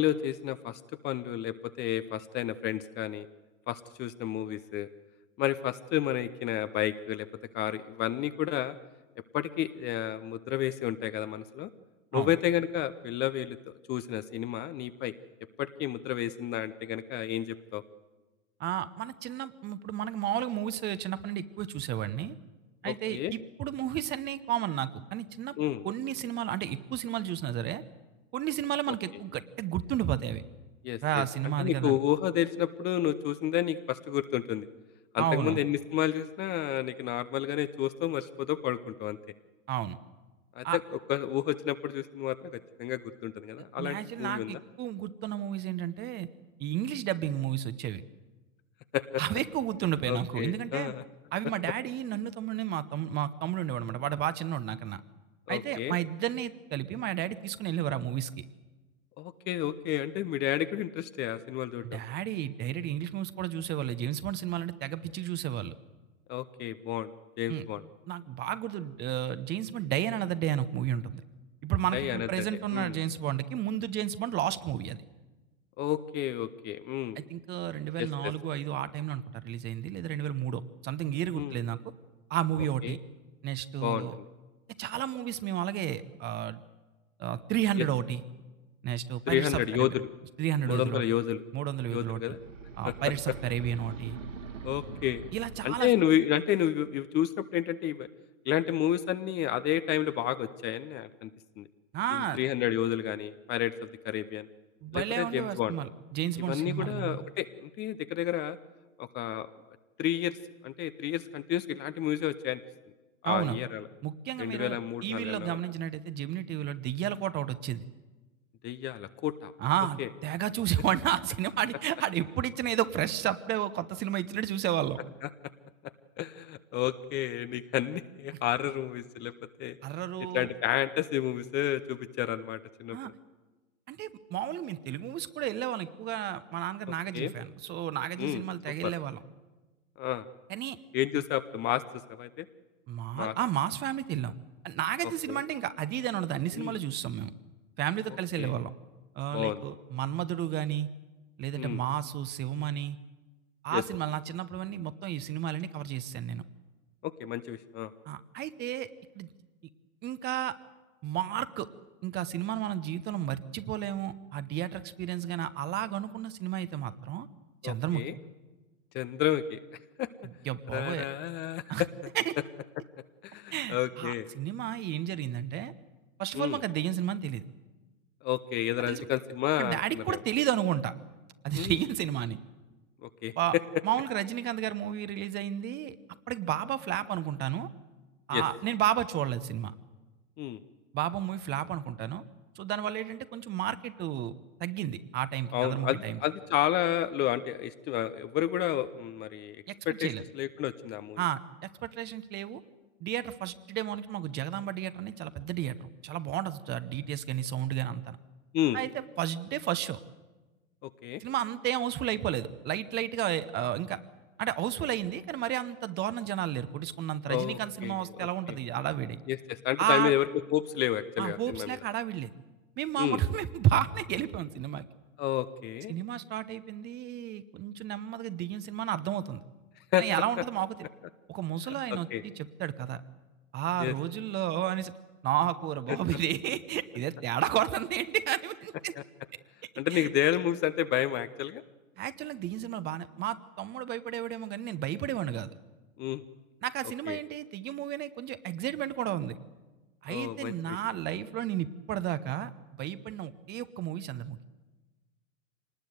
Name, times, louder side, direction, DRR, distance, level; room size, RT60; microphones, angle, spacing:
voice 1, 0.0-3.3 3.7-4.9 5.4-7.3 7.5-8.7 9.3-11.7 12.1-13.6 13.9-15.1 15.6-17.8 22.8-23.3 25.6-25.8 30.8-31.2 31.6-34.7 35.1-39.2 40.6-40.8 41.1-44.6 48.9-49.2 50.1-51.0 55.5-56.0 59.2-62.0 66.3-67.1 67.4-67.8 71.9-72.3 72.7-73.0 75.8-77.2 78.0-78.3 81.4-81.6 82.8-83.0 83.8-84.2 87.8-87.9 89.3-90.0 90.6-91.4 91.9-92.4 92.9-93.0 94.6-95.2 95.6-98.1 98.5-101.3 101.6-101.7 102.1-103.7 104.0-104.5 104.9-105.7 106.5-108.6 109.0-109.5 110.0-110.4 110.6-112.6 113.2-113.8 114.4-115.6 118.6-119.5 120.0-120.1 126.2-129.3 129.6-129.8 130.3-133.1 137.1-137.3 138.2-138.4 138.8-138.9 140.0-140.2 140.9-141.8 142.1-142.5 143.1-143.3 145.3-145.4 146.6-146.8 148.4-148.5 149.3-149.6 151.6-151.8 153.7-153.8 157.0-157.9 167.6-168.1 168.9-169.6 170.0-170.1 170.7-171.6 173.2-174.3 176.3-176.6 178.2-180.2 181.5-181.8 183.0-183.6 188.3-188.4 190.4-190.6 195.5-201.2 208.5-208.8 210.8-211.2 217.3-218.3 219.3-220.3 220.5-221.8 223.0-223.2 225.2-225.9 229.9-230.1 231.7-232.2 233.8-233.9 239.8-241.6 246.0-246.2 247.1-247.2 250.1-250.8, left 13 dB, 25° left, 13 dB, 0.8 m, -31 dB
voice 2, 18.6-22.3 22.8-25.5 25.8-27.8 28.3-30.4 31.0-32.0 35.2-35.6 39.7-40.0 40.6-40.8 43.8-46.3 46.6-48.0 49.2-50.9 51.3-55.0 55.5-58.3 61.8-65.7 67.5-67.6 68.1-71.2 71.6-75.0 77.2-81.8 82.3-83.0 83.4-84.2 84.8-86.6 87.2-88.2 88.8-89.9 90.4-91.0 91.5-92.2 92.8-94.2 95.3-95.9 101.9-102.4 104.8-107.2 113.2-113.6 114.0-117.8 119.6-125.0 129.8-130.5 132.9-133.1 133.9-139.2 140.5-140.8 141.1-141.2 142.9-144.3 144.6-147.3 147.8-148.7 149.2-150.9 151.4-153.0 153.6-156.4 158.1-158.9 159.2-159.3 160.0-160.5 161.0-161.7 162.0-167.3 167.6-168.0 170.4-171.1 171.7-171.8 172.1-172.4 173.5-175.7 176.2-177.4 178.8-179.1 179.6-180.9 181.4-182.4 183.4-183.6 183.8-186.0 186.3-187.7 188.3-189.7 190.9-192.2 192.6-194.3 194.6-196.2 199.7-199.8 200.0-200.2 201.2-202.6 203.0-208.2 208.7-210.0 211.2-214.0 214.4-219.2 219.8-220.1 221.2-222.3 222.8-224.8 225.9-229.4 230.0-230.8 231.3-233.0 233.5-234.9 235.2-238.9 239.9-240.1 242.0-245.5 246.6-249.4 250.0-252.5 252.8-254.4, right 12 dB, 25° right, 14 dB, 0.9 m, -32 dB
sound 1, 92.2-96.1, right 4 dB, 70° right, 2.8 m, -42 dB
26.0 x 19.5 x 8.0 m, 1.2 s
figure-of-eight pair, 100°, 40 cm